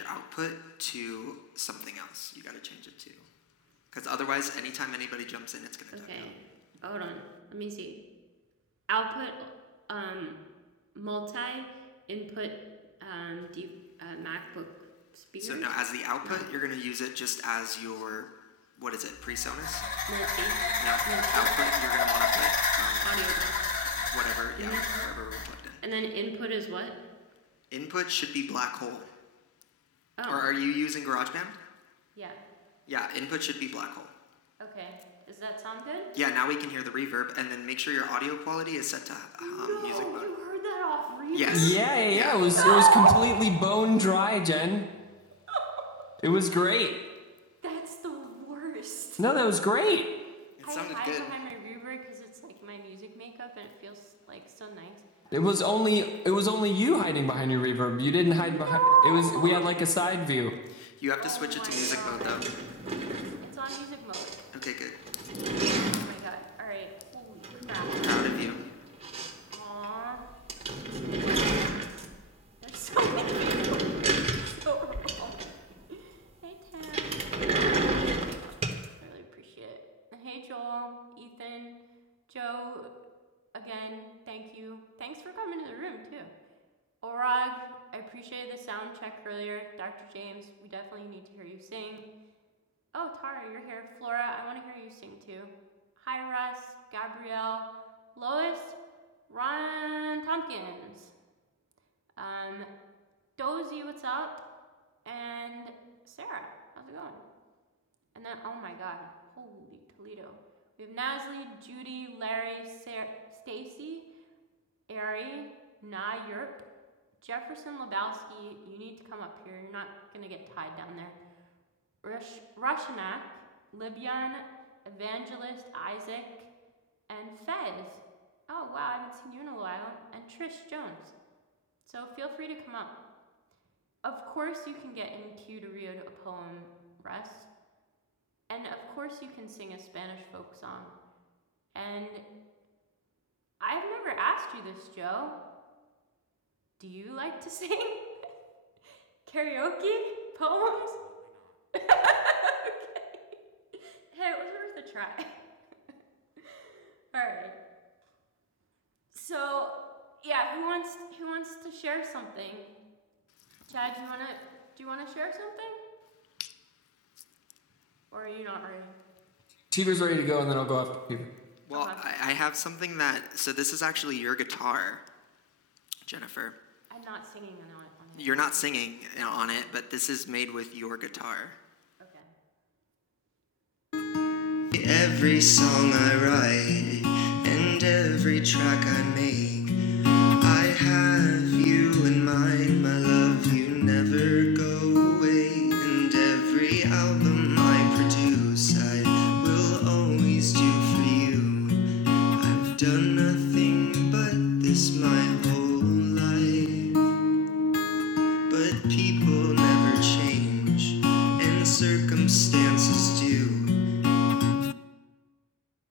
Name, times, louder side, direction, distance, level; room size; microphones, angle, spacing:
voice 1, 0.0-2.8 4.0-5.7 15.4-18.4 18.8-19.9 20.8-23.1 24.1-25.8 27.7-29.1 30.3-31.7 32.9-34.1 36.2-40.3 41.3-41.8 42.1-42.4 50.7-51.3 61.0-62.5 64.5-65.0 65.9-66.1 68.0-68.7 166.4-166.5 171.7-175.0 176.1-176.5 178.2-181.5 183.9-214.7, left 6 dB, 75° left, 0.3 m, -26 dB
voice 2, 5.9-6.5 6.8-8.0 8.9-9.5 9.9-10.4 10.9-11.7 12.1-12.6 13.0-14.7 15.1-15.7 16.2-16.5 20.1-20.6 21.0-21.5 23.0-23.7 24.6-24.9 25.8-27.0 30.2-30.5 32.2-32.5 34.6-36.4 39.4-42.0 42.3-44.2 44.7-44.8 45.5-46.9 47.6-49.5 50.6-54.0 54.3-55.0 58.4-59.7 60.1-60.3 61.2-62.5 63.4-64.3 65.9-67.9 69.5-70.3 71.2-72.0 72.6-74.1 74.7-75.5 75.9-77.2 77.5-78.5 79.0-79.8 80.1-81.7 82.3-82.9 83.5-86.3 87.0-87.7 87.9-92.0 92.9-95.5 96.0-96.6 96.9-97.6 98.2-98.6 99.3-100.9 102.2-102.7 103.4-104.3 105.1-105.7 106.1-106.5 106.8-107.2 108.1-109.1 109.4-110.4 110.8-113.1 113.5-114.0 114.9-115.5 115.8-116.5 117.2-119.9 120.1-121.1 122.0-123.2 123.7-124.4 124.9-126.2 127.1-127.9 128.5-131.0 131.9-132.9 134.0-136.7 137.0-137.3 138.5-140.9 141.7-142.2 143.6-145.3 146.8-148.3 148.8-149.0 149.3-150.9 151.7-153.1 153.7-155.3 156.4-156.9 157.1-157.5 159.2-159.8 160.2-162.7 163.7-164.4 164.8-165.8 168.1-168.9 171.7-172.0 176.9-178.6 179.2-179.7 182.1-182.3, right 4 dB, 65° right, 0.9 m, -34 dB
sound 1, 19.2-25.5, left 4 dB, 40° left, 1.2 m, -29 dB
voice 3, 41.5-44.8 46.2-47.0 49.2-50.0 55.3-58.8 59.0-60.5 169.7-171.3, left 2 dB, 20° left, 0.6 m, -25 dB
sound 2, 61.7-63.8 64.1-64.7 64.9-66.1 67.4-69.6 69.8-69.9 70.2-70.3 70.5-72.2 72.6-75.7 76.8-78.8, right 2 dB, 30° right, 0.9 m, -31 dB
11.5 x 5.3 x 7.5 m
head